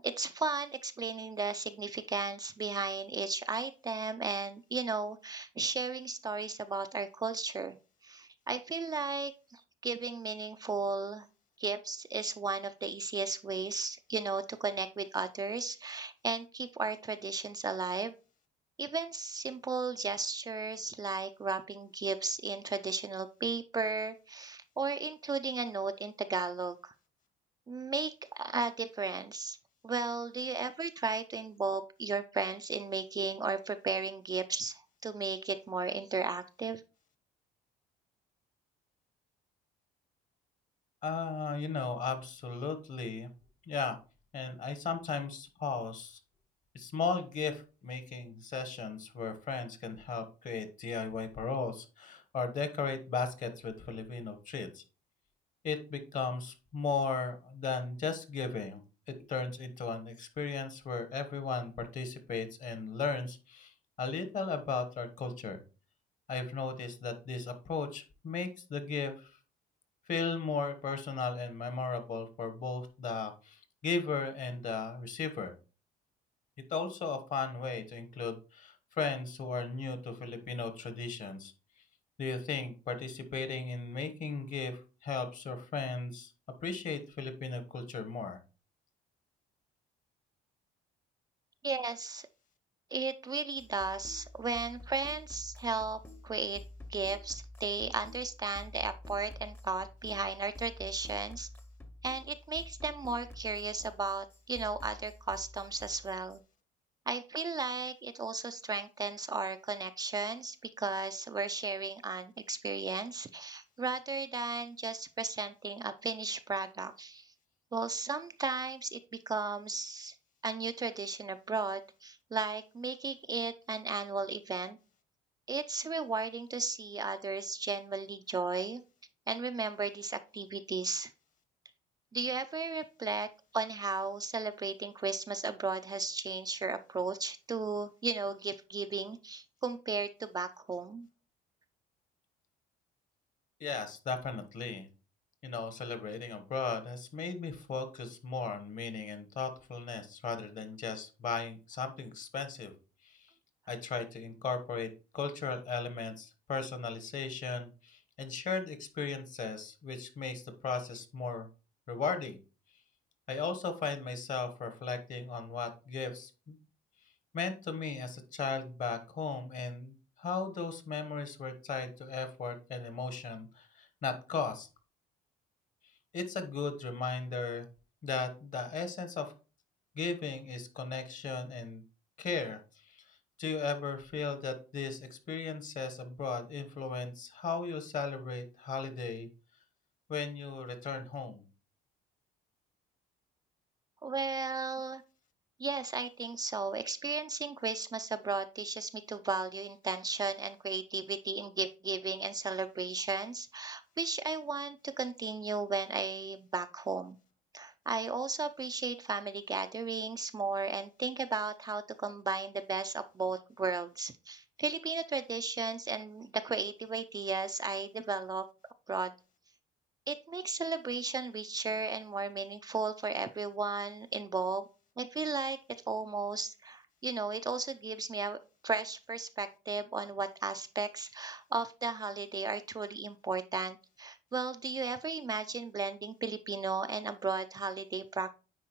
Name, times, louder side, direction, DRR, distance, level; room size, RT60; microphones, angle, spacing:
voice 1, 0.0-7.8 8.0-11.3 11.6-18.1 18.8-26.9 27.7-29.6 29.8-36.8 91.6-92.3 92.9-96.6 96.9-101.5 102.0-106.4 107.1-117.3 117.7-119.0 119.3-120.2 120.4-124.8 125.5-128.8 129.3-131.1 132.1-133.3 133.5-141.1 194.0-195.0 195.6-207.2 207.5-218.4 218.9-219.1 220.1-224.6 225.0-228.4 228.6-238.3, right 4 dB, 25° right, 9 dB, 0.3 m, -35 dB
voice 2, 41.0-43.3 43.7-44.0 44.3-46.2 46.7-54.8 55.6-58.8 59.3-65.6 66.3-69.4 70.1-75.5 76.7-81.5 82.2-86.3 86.6-88.4 143.6-144.9 145.4-152.7 153.0-153.3 153.7-154.9 155.1-161.5 161.9-162.4 163.3-166.6 167.3-174.7 176.1-177.7 178.0-179.3 179.9-181.8 182.2-189.3 190.1-191.4, left 5 dB, 50° left, 10 dB, 1.1 m, -36 dB
sound 1, 93.6-106.4, left 1 dB, 15° left, 0.7 m, -49 dB
9.4 x 4.1 x 3.0 m, 0.34 s
cardioid pair, 110°, 17 cm